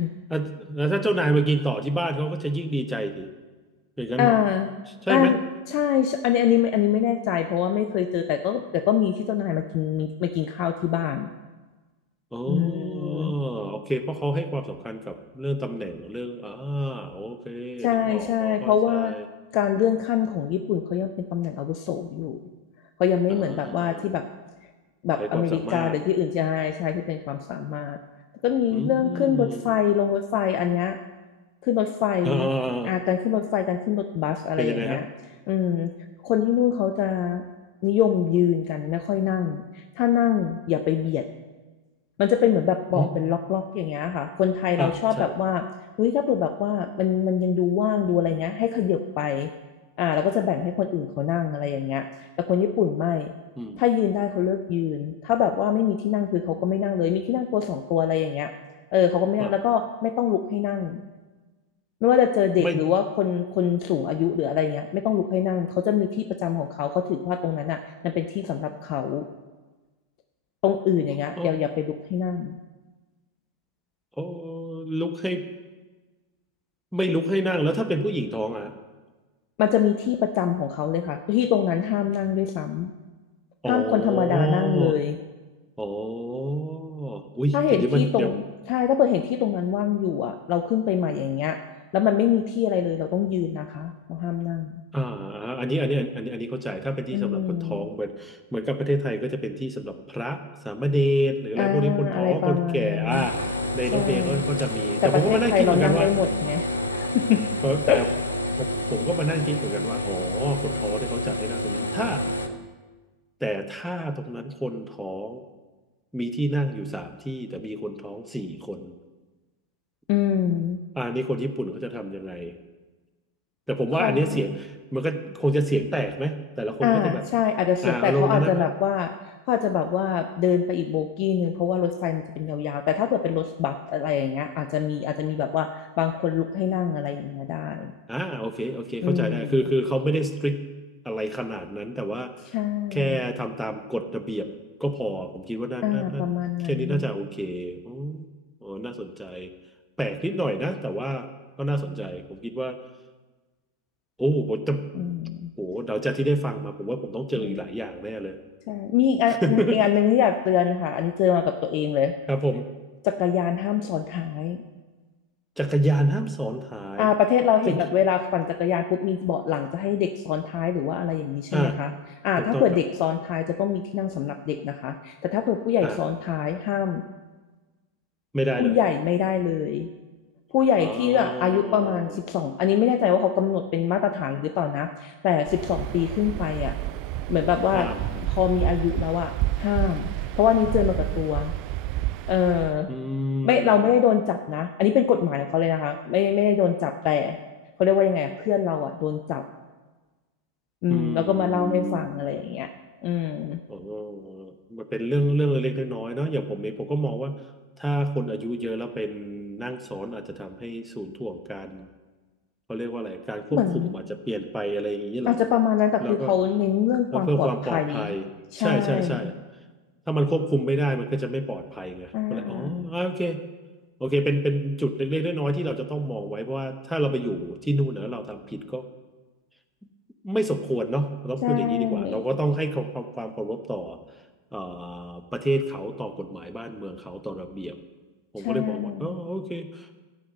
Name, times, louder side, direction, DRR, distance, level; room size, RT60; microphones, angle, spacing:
voice 1, 0.3-3.3 4.0-4.4 5.1-5.3 12.3-19.3 23.3-24.0 25.2-26.0 28.7-29.8 32.2-32.9 34.6-35.0 42.9-43.1 44.8-45.3 53.6-53.8 59.4-59.5 62.6-62.8 71.4-71.5 74.2-75.4 76.9-78.7 83.6-85.0 85.8-88.3 94.9-106.1 107.6-108.1 108.6-112.3 113.4-115.4 116.1-118.9 121.0-122.5 123.7-127.2 127.8-128.7 138.1-140.7 141.0-142.3 142.9-144.5 144.8-146.3 146.6-148.3 148.6-149.5 150.0-151.3 151.6-152.8 154.2-154.9 155.6-158.4 159.4-159.8 162.3-162.7 165.6-167.1 167.7-167.8 171.5-171.8 172.4-172.7 175.8-176.0 178.3-178.8 180.8-182.2 187.7-188.0 192.9-193.9 200.9-202.2 203.7-207.4 207.8-211.9 212.7-215.5 216.0-216.3 217.1-218.3 218.6-219.3 220.1-223.4 224.0-228.8 230.2-234.0 234.5-237.7 238.3-239.9, right 1 dB, ahead, 7 dB, 0.9 m, -28 dB
voice 2, 4.2-4.7 5.1-5.4 5.7-11.3 12.5-13.3 17.8-19.2 19.5-22.4 23.0-24.2 25.0-28.0 28.4-31.0 31.6-32.5 32.8-35.1 35.5-35.9 36.2-37.4 37.8-41.2 42.2-45.6 46.0-49.5 50.0-52.1 52.4-53.3 53.8-58.5 58.9-61.0 62.0-69.3 70.6-72.6 79.6-82.9 83.7-85.2 87.5-88.4 88.7-91.6 91.9-94.8 97.1-97.9 101.6-103.3 103.9-104.4 105.0-106.6 106.9-107.4 107.9-108.0 120.1-120.8 124.0-124.4 126.8-129.1 129.5-137.9 139.0-139.6 142.5-143.2 145.8-147.1 154.9-155.5 157.4-157.6 158.7-162.1 163.0-164.6 167.0-171.9 172.2-177.0 178.6-179.9 180.5-186.7 187.3-189.3 189.6-190.1 190.4-191.5 192.3-192.9 193.4-197.4 197.8-199.4 200.8-202.7 203.0-203.6 213.5-213.9 215.3-218.1 218.5-219.3 222.1-222.9 231.4-232.2 238.4-239.2, left 10 dB, 45° left, 9 dB, 0.6 m, -24 dB
sound 1, 103.1-112.5, left 1 dB, 80° left, 0.8 m, -28 dB
Waves surf, 185.5-192.8, right 15 dB, 45° right, 0.5 m, -29 dB
15.0 x 5.8 x 8.0 m, 1.3 s
figure-of-eight pair, 90°, 0 cm